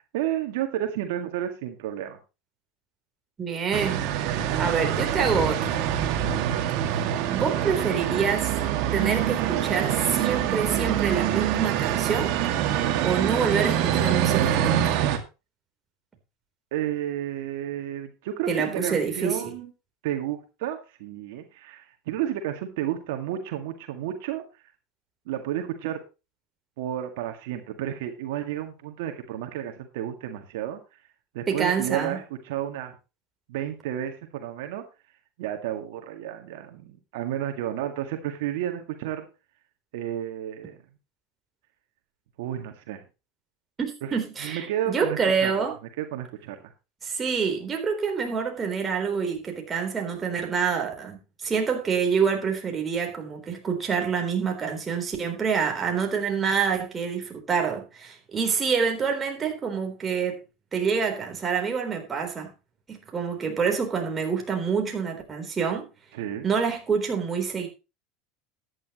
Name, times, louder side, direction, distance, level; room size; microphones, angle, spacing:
voice 1, 0.0-2.2 12.8-13.2 16.7-19.7 20.0-24.4 25.3-26.0 26.8-30.8 31.3-33.0 33.5-34.9 35.4-39.3 39.9-40.8 42.4-43.0 44.0-44.1 44.4-45.7 46.0-46.7 66.1-66.5, right 11 dB, 75° right, 1.9 m, -32 dB
voice 2, 3.4-4.1 4.6-5.8 6.9-8.5 8.9-12.3 13.0-15.0 18.5-19.5 31.5-32.2 43.8-45.7 47.0-60.4 60.7-62.5 62.9-65.9 66.4-67.7, right 6 dB, 25° right, 3.6 m, -27 dB
sound 1, 3.7-15.2, right 11 dB, 60° right, 2.1 m, -25 dB
13.5 x 9.9 x 3.0 m
supercardioid pair, 120°, 0 cm